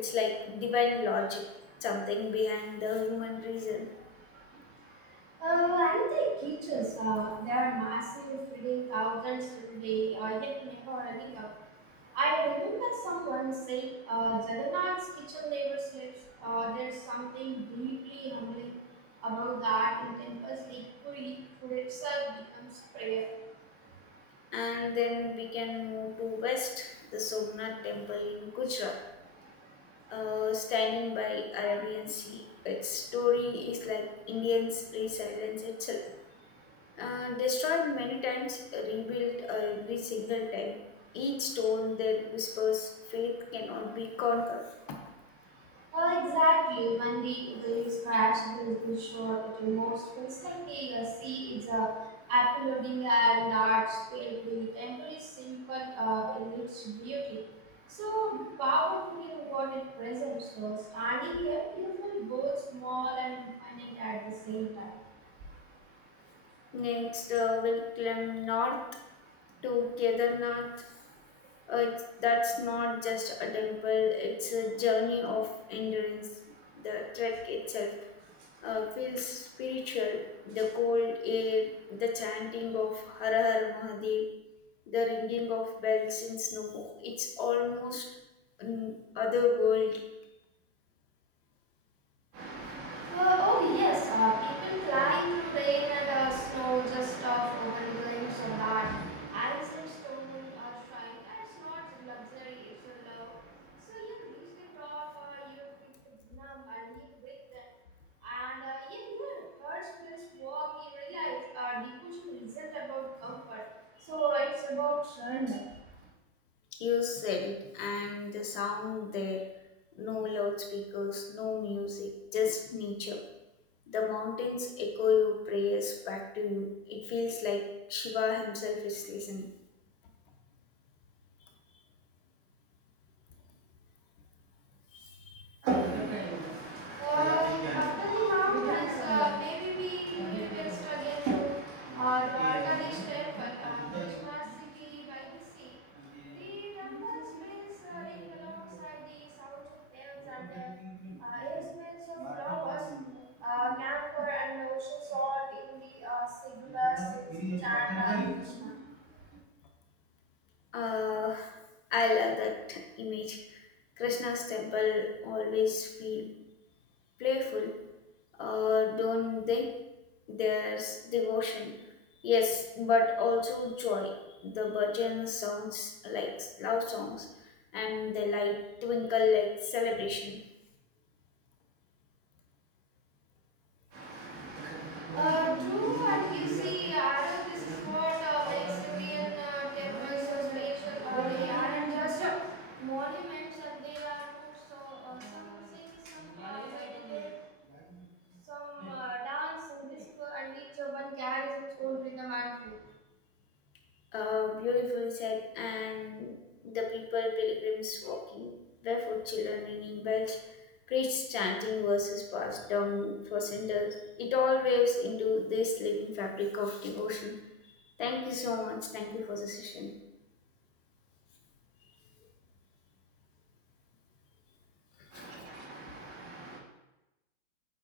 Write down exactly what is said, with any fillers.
It's like divine logic, something behind the human reason. Uh, and the creatures, uh, they are massive, feeding thousands a day, uh, yet never running out. I remember someone saying uh, Jagannath's kitchen never sleeps. Uh, there's something deeply humbling about that in temples like Puri, food itself becomes prayer. And then we can move to west, the Somnath temple in Gujarat, uh, standing by Arabian Sea. Its story is like Indians' resilience itself. Uh, destroyed many times, rebuilt every single time. Each stone that whispers faith cannot be conquered. Uh, exactly, when the waves crash against the shore, it almost feels like the uh, sea is uh, uploading and art scale. The temple is simple uh, in its beauty. So powerful in what it presents. So standing here, you feel both small and infinite at the same time. Next, uh, we'll climb north to Kedarnath. Uh, it's- that's not just a temple, it's a journey of endurance. The trek itself uh, feels spiritual. The cold air, the chanting of Har Har Mahadev, the ringing of bells in snow. It's almost an other world. Uh, oh yes, uh, people climb through rain and uh, snow just uh, for one glimpse of that ancient stone uh, shrine. That's not luxury, it's a love. So you reach the top, uh, you feel numb and you breathe them. And uh, yet your heart feels warm, you realize uh, devotion isn't about comfort. So it's about surrender. You said it, and the sound there, no loudspeakers, no music, just nature. The mountains echo your prayers back to you. It feels like Shiva himself is listening. Uh, after the mountains, uh, maybe we will study to uh, Dwarkadish temple, uh, Krishna's city by the sea. The temple space uh, like alongside the sounds of bells and uh, uh, air smells of flowers, uh, camphor and ocean salt in the uh, singular sense chant uh, Krishna. Uh, I love that image. Krishna's temple always feel playful, uh, don't they? There's devotion, yes, but also joy. The bhajan sounds like love songs, and the light twinkle like celebration. Uh, true, and you see, I know this is what uh, makes Indian uh, temples so special. Uh, they aren't just uh, monuments, and they are more so uh, some sing, some uh, meditate, some uh, dance, and whisper, and each one carries its own rhythm and feel. Uh, beautifully said, and the people, pilgrims walking, barefoot children ringing bells, priests chanting verses passed down for centers. It all waves into this living fabric of devotion. Thank you so much. Thank you for the session.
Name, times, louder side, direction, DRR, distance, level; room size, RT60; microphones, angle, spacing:
voice 1, 0.0-1.4 1.8-3.9 24.5-28.9 30.1-36.0 37.0-40.7 41.1-44.6 66.7-68.8 69.6-70.9 71.7-71.9 72.2-76.2 76.7-77.9 78.6-80.2 80.4-84.2 84.9-88.1 88.6-90.0 116.8-119.4 120.0-123.2 123.9-127.6 127.9-129.5 134.9-135.4 157.6-157.7 160.7-161.6 161.9-163.7 164.0-166.3 167.2-167.7 168.4-169.7 170.3-171.7 172.2-177.3 177.7-178.5 178.8-180.4 204.1-206.3 206.6-208.5 208.8-210.4 210.9-217.3 217.7-219.9 225.1-225.3, left 5 dB, 55° left, 3 dB, 1.2 m, -32 dB
voice 2, 5.4-9.4 9.7-11.5 12.1-14.9 15.3-16.1 16.4-18.7 19.2-21.3 21.6-22.2 22.9-23.2 45.9-51.9 52.3-55.1 55.5-57.4 58.0-59.7 60.0-64.2 64.5-64.9 92.4-101.8 102.1-102.7 103.0-103.3 103.9-104.2 104.8-105.4 106.4-106.8 107.2-107.3 108.2-109.3 109.6-110.1 110.4-110.7 110.9-113.6 114.1-115.6 135.6-144.4 144.9-145.3 146.3-149.0 149.4-149.6 150.0-153.0 153.4-155.4 156.0-156.2 156.7-158.7 184.0-192.5 192.8-195.8 196.1-197.3 198.5-199.8 200.2-201.5 201.8-202.7 225.1-226.6, right 2 dB, 40° right, -3 dB, 2.2 m, -33 dB
8.2 x 4.8 x 2.8 m, 0.96 s
hypercardioid pair, 135°, 32 cm